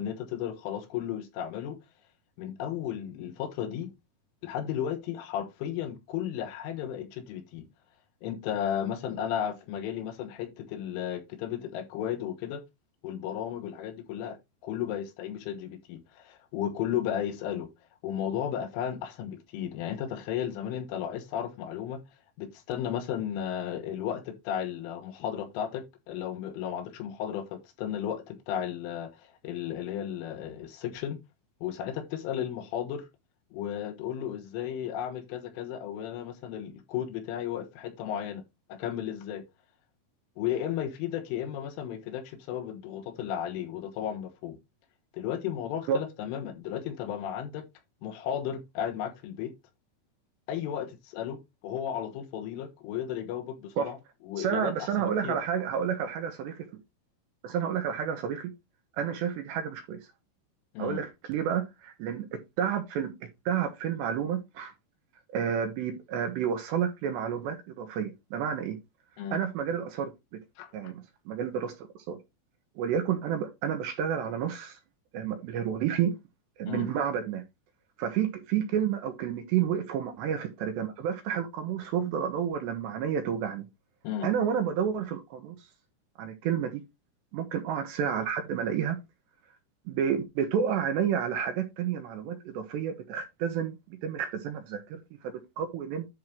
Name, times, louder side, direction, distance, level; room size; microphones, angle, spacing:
voice 1, 0.0-1.8 2.4-3.9 4.4-7.7 8.2-12.6 13.0-14.4 14.6-17.7 18.0-22.0 22.4-31.2 31.6-33.1 33.5-38.4 38.7-39.4 40.4-44.6 45.1-47.6 48.0-49.5 50.5-54.0 54.3-55.4 60.8-61.0 69.2-69.4 70.6-70.9 76.7-76.9 84.0-84.3, left 9 dB, 85° left, 3.7 m, -34 dB
voice 2, 54.4-56.7 57.4-58.5 59.0-60.0 60.8-63.1 63.5-64.7 65.3-68.8 69.3-70.1 70.7-72.2 72.8-74.8 75.1-76.1 76.6-77.4 78.0-83.6 84.2-85.6 86.2-86.8 87.3-89.0 89.9-93.8 94.0-96.1, right 8 dB, 75° right, 2.9 m, -30 dB
10.5 x 3.7 x 4.5 m
omnidirectional pair, 5.8 m